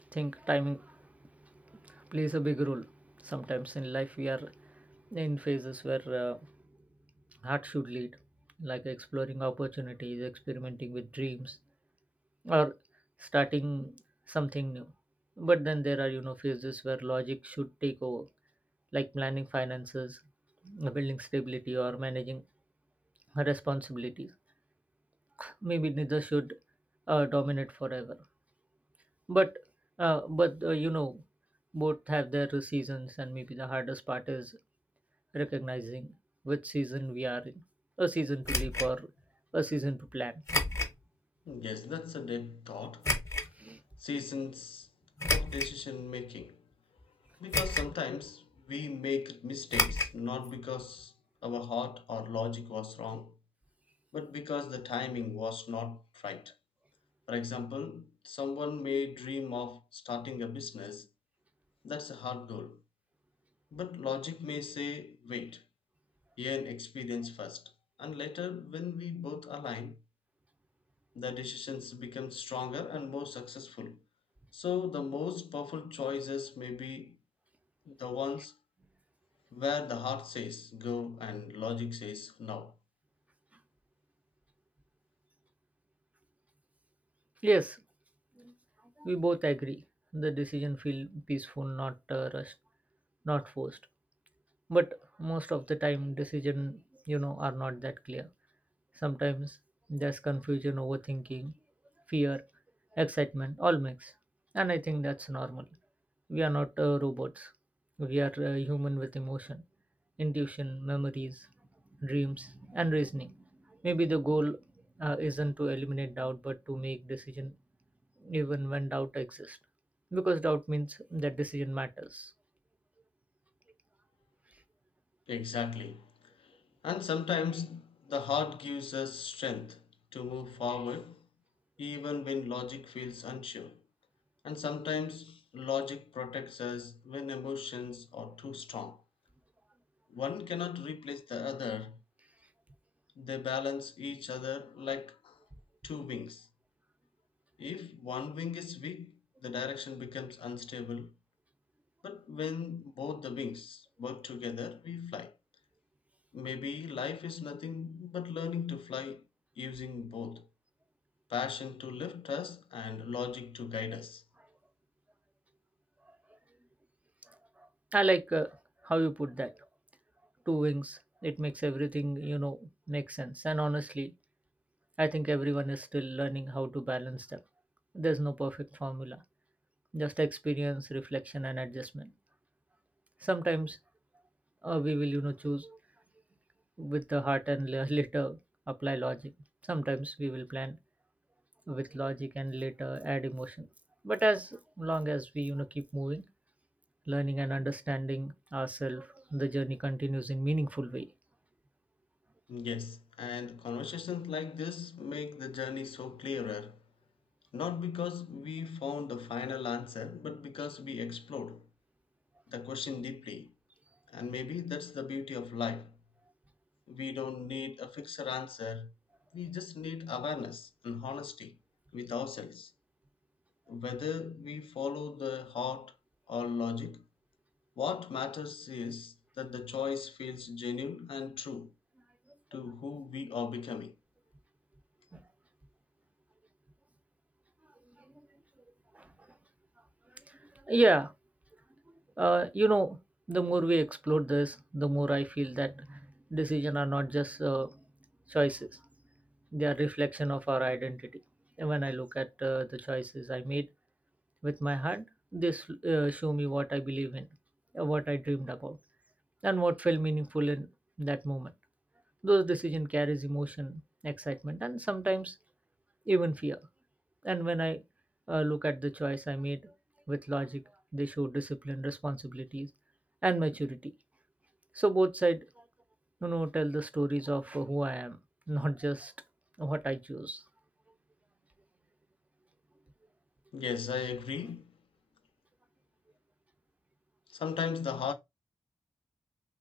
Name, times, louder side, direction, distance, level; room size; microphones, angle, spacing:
voice 1, 0.1-1.0 1.7-2.9 3.2-6.4 7.4-8.1 8.6-11.6 12.4-12.7 13.2-14.0 14.3-14.8 15.4-18.3 18.9-20.2 20.6-22.4 23.3-24.3 25.4-26.5 27.1-28.2 29.3-29.5 30.0-31.2 31.7-34.5 35.3-36.1 36.4-37.5 38.0-39.1 39.5-40.3 43.6-43.8 87.4-87.8 88.4-88.5 89.0-89.8 90.1-92.5 93.2-93.8 94.7-94.9 95.2-96.8 97.1-98.3 99.0-99.6 99.9-101.5 102.1-102.4 102.9-104.1 104.5-105.6 106.3-107.5 108.0-109.6 110.2-111.5 112.0-114.6 115.0-117.6 118.2-119.6 120.1-122.3 167.9-168.6 168.8-169.5 170.5-174.1 175.0-177.4 177.9-179.2 179.9-182.1 183.2-183.8 184.6-185.8 186.8-188.4 188.7-189.3 189.7-190.8 191.7-193.7 194.0-196.2 197.1-201.1 235.1-235.2 238.9-239.1 240.3-240.4 240.7-241.1 242.2-243.0 243.3-246.0 246.3-247.7 248.3-248.8 249.5-251.1 251.6-253.7 254.4-255.0 255.3-257.3 257.7-258.8 259.4-260.7 261.0-261.5 262.2-265.3 266.1-266.6 267.2-267.8 268.3-269.7 270.1-270.6 270.9-272.7 273.2-273.9 274.7-275.6 276.2-278.2 278.5-279.1 279.6-280.4, right 2 dB, 15° right, 0.3 m, -32 dB
sound 1, 38.4-38.9 40.5-41.0 41.5-41.6 43.0-43.5 45.2-45.8 46.4-46.5 47.5-48.0 48.3-48.4 49.7-50.2 50.4-50.5 50.8-50.9, left 2 dB, 30° left, 0.6 m, -30 dB
voice 2, 41.5-43.1 44.0-44.9 45.3-46.6 47.4-51.1 51.4-53.3 54.1-56.5 57.3-61.1 61.8-62.8 63.7-65.6 66.4-67.6 68.0-70.0 71.2-74.0 74.5-77.2 77.9-78.5 79.5-82.7 125.3-126.6 126.8-129.8 130.1-131.2 131.8-133.8 134.4-139.0 140.1-142.0 143.2-145.4 145.8-146.5 147.6-151.1 152.0-155.3 156.3-159.2 159.6-160.5 161.3-164.2 202.5-206.8 207.5-211.7 212.5-213.5 214.1-215.9 216.9-218.9 219.3-221.6 221.9-222.7 223.7-225.9 226.3-227.0 227.8-231.7 232.5-234.0 283.5-284.7 287.3-288.1, left 6 dB, 80° left, 0.4 m, -37 dB
3.0 x 2.9 x 2.4 m
wide cardioid pair, 115°, 9 cm